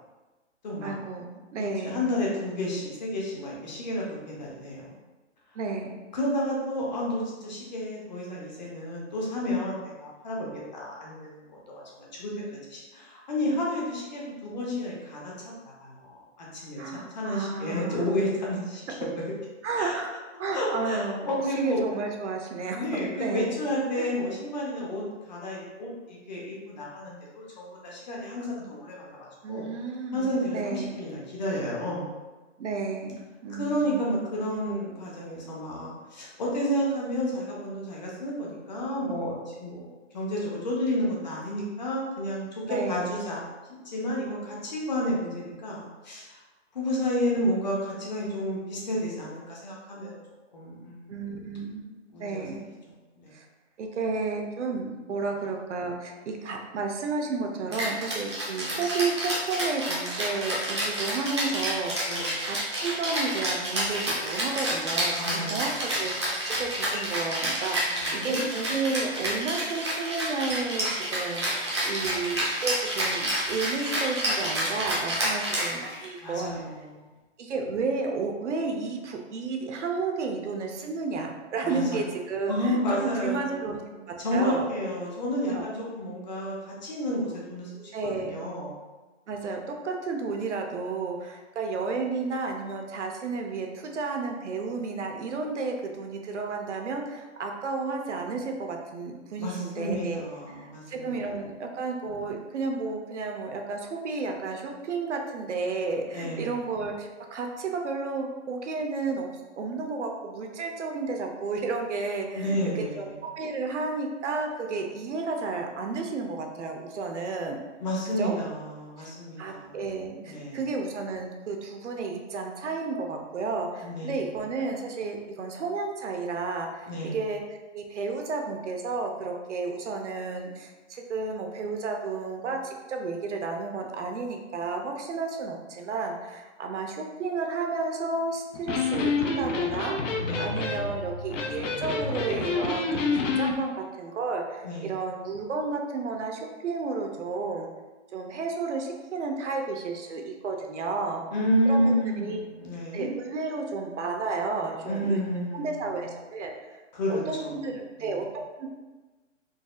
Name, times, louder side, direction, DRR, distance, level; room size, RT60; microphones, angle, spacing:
voice 1, 0.8-2.1 5.5-5.9 16.8-18.1 19.6-20.1 20.4-21.3 21.6-22.9 23.2-23.5 24.0-24.1 29.4-31.0 32.6-34.2 42.6-43.1 51.1-51.9 52.2-52.6 53.3-53.4 53.8-62.1 62.4-76.6 77.4-83.8 84.2-84.7 85.5-85.7 87.9-88.4 89.3-100.2 100.5-109.3 109.6-117.6 118.2-118.4 119.0-119.1 119.4-140.0 140.4-147.7 148.1-151.2 151.7-152.4 152.9-155.2 155.5-156.8 157.1-158.7, right 4 dB, 65° right, 2 dB, 0.6 m, -32 dB
voice 2, 1.6-4.9 6.1-12.3 12.7-19.2 19.8-19.9 20.5-21.8 22.7-29.2 29.5-29.6 30.1-32.1 33.6-39.9 40.1-43.4 43.8-46.3 46.7-50.2 50.5-51.1 52.1-52.6 53.2-53.3 62.1-62.3 65.2-65.7 67.9-68.4 76.2-77.0 81.6-82.0 82.5-83.8 84.2-88.7 99.4-101.2 106.1-106.5 112.3-113.1 117.8-119.8 120.2-120.6 123.8-124.2 126.9-127.2 140.2-140.6 144.6-144.9 151.3-153.1 154.8-155.9 156.9-157.6 158.0-158.2, equal, 35° left, -4 dB, 0.7 m, -31 dB
Rattle (instrument), 57.7-76.2, right 1 dB, 25° right, 0.4 m, -29 dB
Electric guitar, 138.5-143.5, left 4 dB, 75° left, 0.7 m, -28 dB
3.9 x 2.2 x 2.4 m, 1.2 s
hypercardioid pair, 165°, 38 cm